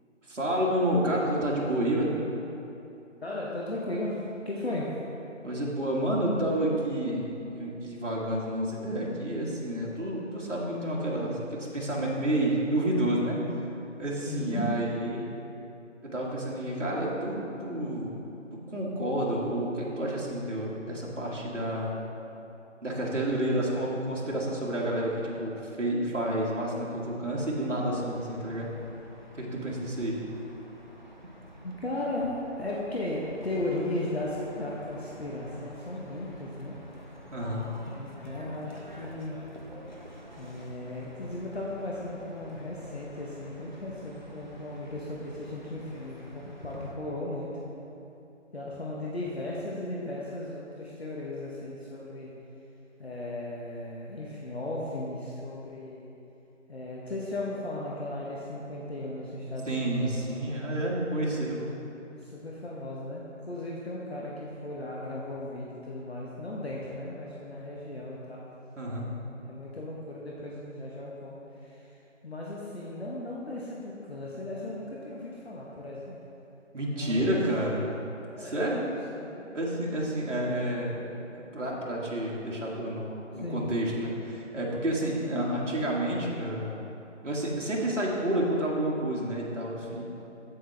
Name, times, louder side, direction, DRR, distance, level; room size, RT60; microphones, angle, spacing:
voice 1, 0.3-2.2 5.4-13.4 14.0-15.3 16.1-18.1 18.7-22.0 22.8-28.7 29.4-30.2 37.3-37.6 59.7-61.7 68.8-69.1 76.7-77.8 78.4-78.9 79.5-81.3 81.5-86.8 87.2-90.0, right 1 dB, 75° right, -4 dB, 1.8 m, -29 dB
voice 2, 3.2-4.9 14.3-14.7 31.6-36.7 37.9-39.4 40.4-47.5 48.5-52.3 53.0-56.1 56.7-60.5 62.2-68.4 69.4-72.0 72.2-76.2 76.9-77.3 78.3-78.8 79.1-79.5 83.3-83.6, left 1 dB, 55° left, -4 dB, 1.0 m, -36 dB
sound 1, 27.3-46.9, equal, 40° right, 0.6 m, -48 dB
7.8 x 7.7 x 3.2 m, 2.9 s
figure-of-eight pair, 170°, 37 cm